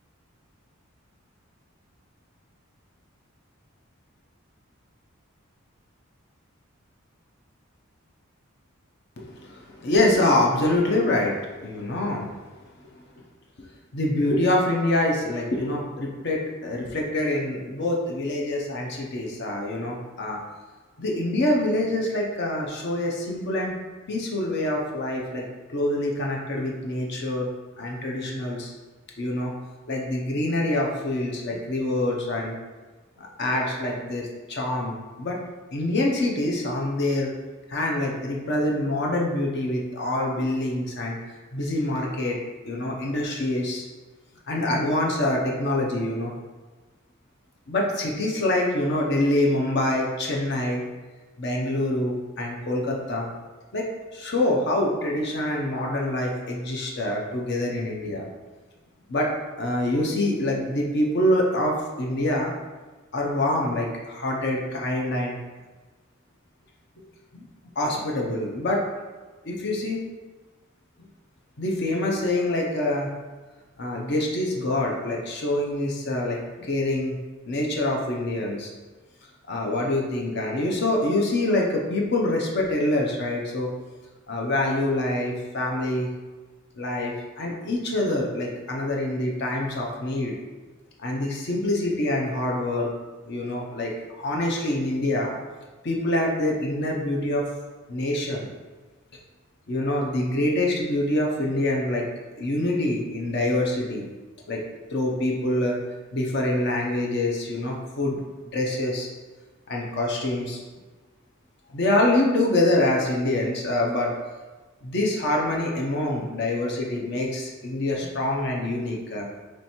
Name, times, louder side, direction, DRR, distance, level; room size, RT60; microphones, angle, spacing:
voice 1, 9.2-11.4 11.6-12.3 12.8-13.0 13.6-20.4 21.0-23.8 24.1-25.4 25.7-27.5 27.8-28.7 29.2-29.5 29.9-32.5 33.2-35.4 35.7-37.3 37.7-42.4 42.6-43.9 44.5-46.3 47.7-50.8 51.4-53.3 53.7-53.9 54.1-58.3 59.1-59.3 59.6-62.5 63.1-65.4 67.3-67.4 67.8-68.8 69.4-70.0 71.6-73.1 73.8-77.2 77.5-78.7 79.5-83.7 84.3-86.1 86.7-90.3 91.0-92.9 93.2-95.3 95.8-97.5 97.9-98.5 99.7-102.0 102.4-104.1 104.5-104.6 104.9-105.8 106.1-108.2 108.5-109.1 109.7-110.6 111.7-114.1 114.8-119.3, left 1 dB, 50° left, -1 dB, 0.6 m, -25 dB
3.2 x 3.0 x 4.2 m, 1.3 s
head